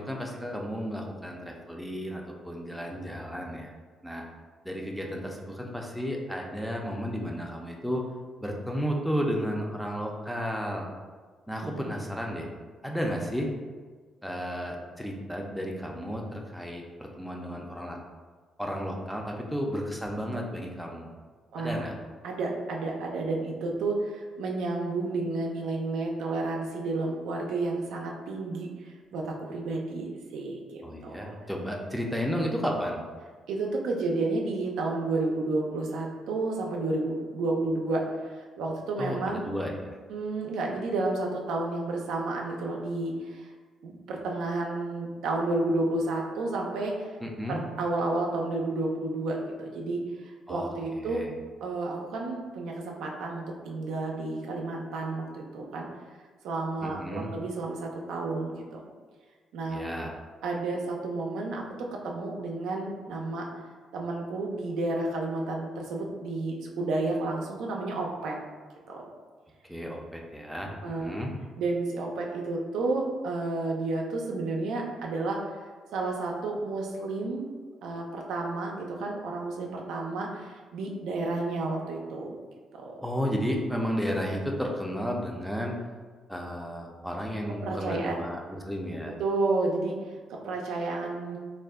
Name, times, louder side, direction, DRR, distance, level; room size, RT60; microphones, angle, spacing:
voice 1, 0.0-3.8 4.0-4.2 4.6-8.0 8.4-10.9 11.5-12.5 12.8-13.5 14.2-18.0 18.6-21.1 21.6-21.9 30.8-33.0 39.0-39.9 47.2-47.6 50.5-51.3 56.8-57.3 59.7-60.1 69.6-71.3 83.0-85.8 86.3-89.2, equal, ahead, 0 dB, 0.4 m, -33 dB
voice 2, 11.6-12.0 21.5-21.9 22.2-31.3 33.5-39.4 40.1-43.5 43.8-47.1 47.5-51.2 51.6-55.9 56.4-58.8 59.5-59.8 60.4-63.5 63.9-68.4 68.9-69.0 70.6-71.1 71.6-75.4 75.9-77.5 77.8-82.4 82.8-82.9 87.6-88.3 89.2-91.4, right 2 dB, 85° right, 0 dB, 0.4 m, -31 dB
2.4 x 2.1 x 3.5 m, 1.5 s
cardioid pair, 90°, 0 cm